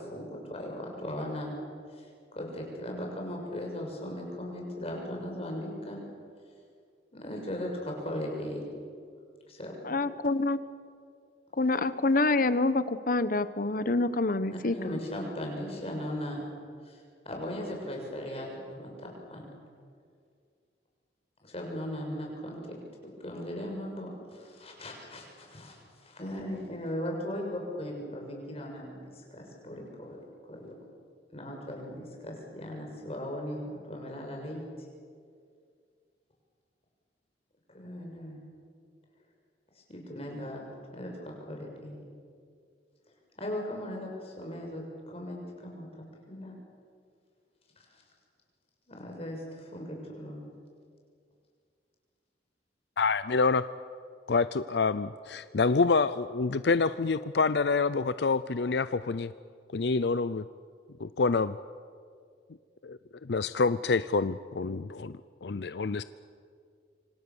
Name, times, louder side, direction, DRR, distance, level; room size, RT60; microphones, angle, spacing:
voice 1, 0.0-1.5 1.9-6.0 6.5-6.6 7.1-8.6 9.5-10.0 14.5-16.4 16.8-19.5 21.4-22.7 23.0-30.7 31.3-34.9 37.7-38.4 39.7-40.6 40.9-42.0 43.1-46.6 47.8-48.0 48.9-50.5, left 1 dB, 35° left, 0 dB, 6.4 m, -38 dB
voice 2, 9.9-10.6 11.5-15.0, left 2 dB, 50° left, 14 dB, 1.1 m, -27 dB
voice 3, 53.0-53.6 54.3-59.3 59.7-60.4 61.0-61.6 62.8-65.1 65.4-66.0, left 4 dB, 70° left, 14 dB, 0.5 m, -27 dB
26.5 x 26.0 x 7.1 m, 2.2 s
head